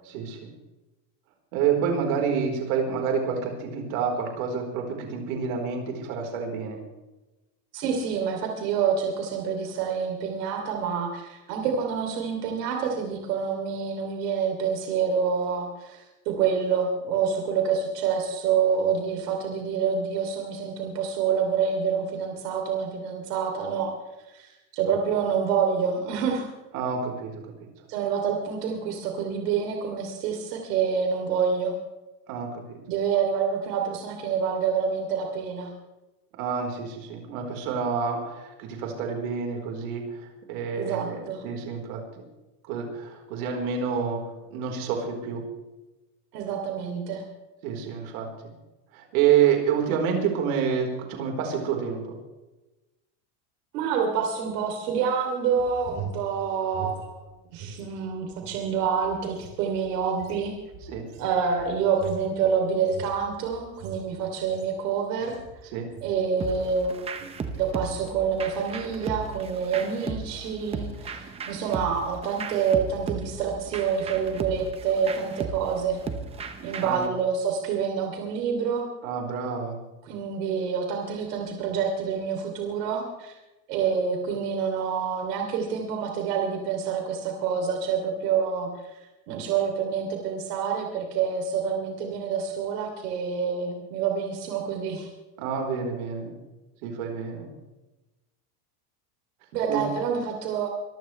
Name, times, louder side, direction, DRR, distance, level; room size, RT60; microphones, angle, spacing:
voice 1, 0.1-0.4 1.5-6.8 26.7-27.5 32.3-32.8 36.4-42.2 42.6-44.2 44.5-45.4 47.6-48.3 48.9-52.1 60.9-61.1 65.7-65.9 76.8-77.1 79.0-79.8 95.4-96.4 96.8-97.5 99.7-99.8, right 7 dB, 60° right, 2 dB, 4.4 m, -28 dB
voice 2, 7.7-23.9 24.3-26.5 27.9-31.8 32.9-35.7 40.7-41.4 46.3-47.3 53.7-60.5 61.2-65.4 66.0-67.3 67.6-76.0 76.6-78.9 80.0-83.3 83.7-89.0 89.3-95.1 99.5-100.7, right 6 dB, 85° right, 2 dB, 3.3 m, -27 dB
sound 1, 55.5-57.9 58.2-64.9 65.2-65.6 65.9-66.2, right 6 dB, 45° right, 4.8 m, -42 dB
sound 2, 66.4-77.1, right 5 dB, 15° right, 0.8 m, -36 dB
25.0 x 15.0 x 3.3 m, 1.1 s
cardioid pair, 180°, 46 cm